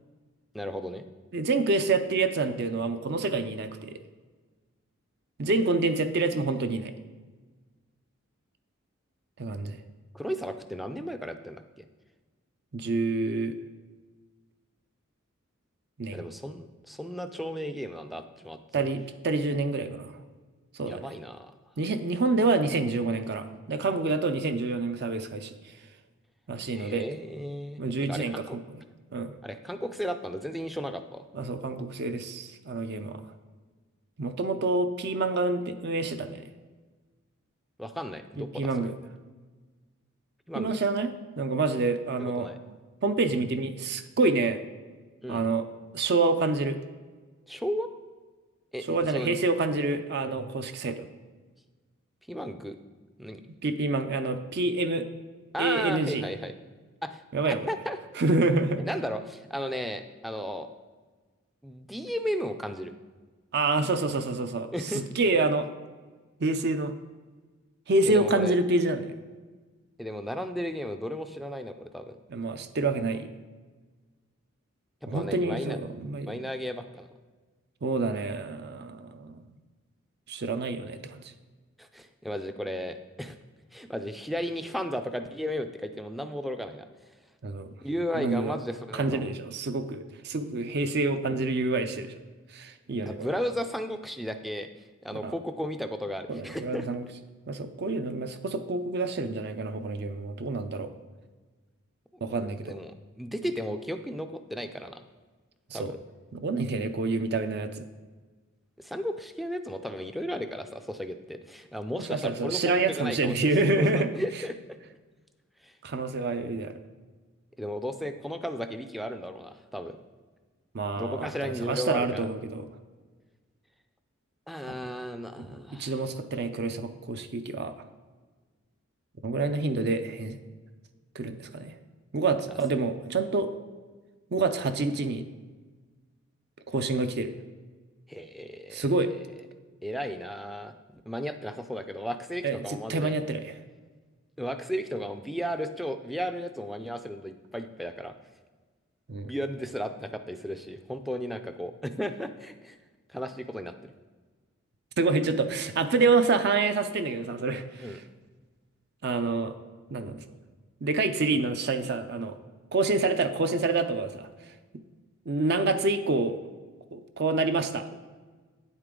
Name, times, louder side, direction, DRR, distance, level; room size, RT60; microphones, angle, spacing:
voice 1, 0.5-1.1 10.1-11.6 16.1-18.6 20.9-21.5 26.7-28.6 29.4-31.2 37.8-38.7 40.5-40.8 42.2-42.6 45.2-45.4 47.5-47.9 48.7-49.4 52.3-52.8 53.2-53.4 55.5-56.5 57.0-58.0 58.8-60.7 61.6-62.9 64.7-65.1 68.1-68.6 70.0-72.2 75.1-75.8 76.3-77.1 81.8-83.4 83.7-86.9 87.8-89.3 93.1-94.7 95.0-96.9 102.6-105.0 105.7-106.0 108.8-112.6 112.9-114.8 115.6-115.7 117.6-120.0 121.0-122.2 124.5-125.9 132.7-132.8 138.1-138.9 139.8-140.7 141.1-143.1 144.4-148.1 149.2-152.8 153.1-153.9 157.8-158.0, equal, ahead, 7 dB, 0.4 m, -34 dB
voice 2, 1.3-4.0 5.4-6.9 9.4-9.8 12.7-13.6 16.0-16.2 18.7-20.1 20.7-21.0 21.8-25.5 26.5-27.0 27.8-28.8 29.1-29.3 31.3-33.2 34.2-36.4 38.4-39.0 40.5-42.5 43.0-44.6 45.3-45.7 45.9-46.8 48.9-51.1 53.6-55.1 55.6-56.3 57.3-57.7 58.2-58.8 63.5-64.7 64.9-65.7 66.4-66.9 67.9-69.2 72.3-73.3 75.1-76.5 77.8-79.4 80.3-81.2 87.4-87.7 88.1-88.6 88.9-92.1 92.5-93.3 95.2-95.3 96.3-97.1 97.5-100.9 102.2-102.7 105.7-105.9 106.3-107.9 112.0-114.1 115.8-116.7 120.7-122.7 125.4-127.7 129.2-130.4 131.2-131.8 132.1-133.5 134.3-135.2 136.7-137.3 138.7-139.1 142.4-143.5 149.1-149.3 155.0-158.0 159.0-159.5 159.9-160.2 160.8-162.3 162.7-164.3 165.3-166.4 166.9-168.0, right 3 dB, 50° right, 9 dB, 0.5 m, -27 dB
9.2 x 8.1 x 3.8 m, 1.4 s
head